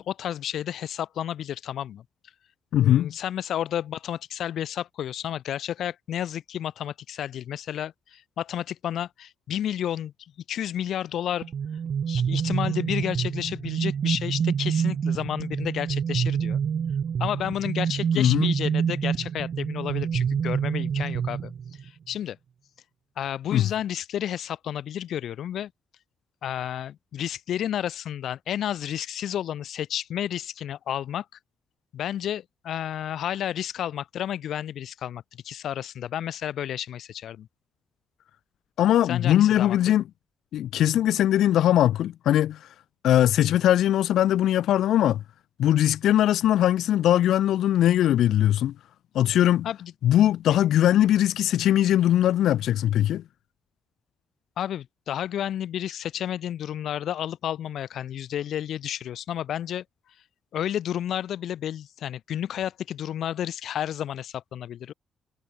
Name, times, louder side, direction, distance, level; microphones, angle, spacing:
voice 1, 0.0-2.0 2.7-10.1 10.5-11.5 12.1-16.6 17.2-21.5 21.8-22.4 23.2-25.7 26.4-31.2 31.9-37.5 39.0-39.9 49.6-49.9 50.5-50.6 54.6-59.8 60.5-64.9, left 10 dB, 65° left, 1.6 m, -31 dB
voice 2, 2.7-3.1 18.2-18.5 23.5-23.7 38.8-40.0 40.5-42.6 43.0-45.2 45.6-48.7 49.1-49.7 50.0-53.2, left 12 dB, 90° left, 0.8 m, -21 dB
sound 1, 11.4-21.9, right 7 dB, 40° right, 2.5 m, -27 dB
wide cardioid pair, 175°, 0 cm